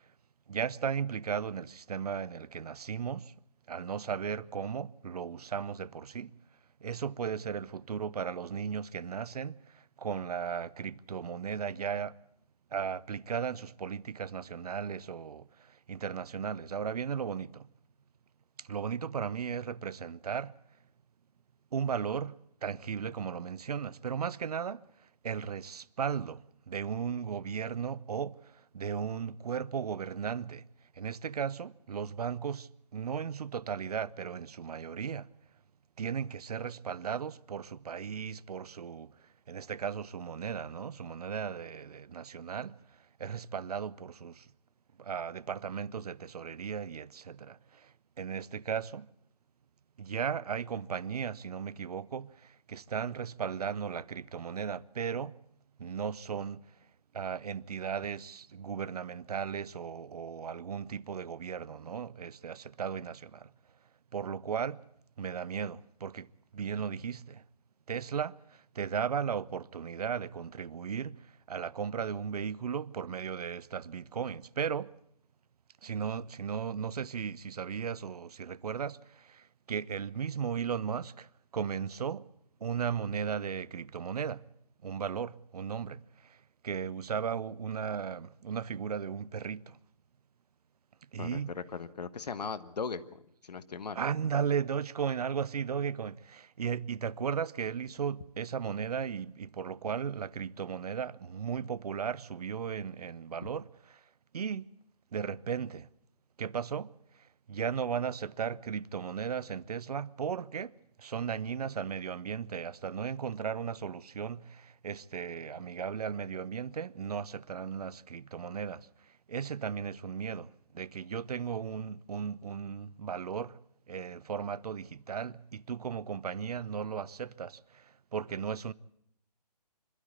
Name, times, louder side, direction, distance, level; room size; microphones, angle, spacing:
voice 1, 0.5-3.3 3.7-6.3 6.8-12.2 12.7-17.7 18.6-20.5 21.7-22.4 22.6-24.8 25.2-30.6 30.9-35.3 36.0-39.2 39.5-42.8 43.2-44.5 45.0-49.1 50.0-55.3 55.8-56.7 57.1-63.5 64.1-64.8 65.2-67.4 67.9-74.9 75.8-82.3 82.6-84.4 84.8-89.8 91.1-91.5 93.9-104.0 104.3-104.7 105.1-105.9 106.4-110.7 111.0-123.6 123.9-128.7, right 7 dB, 65° right, 0.7 m, -36 dB
voice 2, 91.2-94.0, left 5 dB, 75° left, 1.3 m, -38 dB
25.5 x 12.5 x 8.4 m
hypercardioid pair, 160°, 21 cm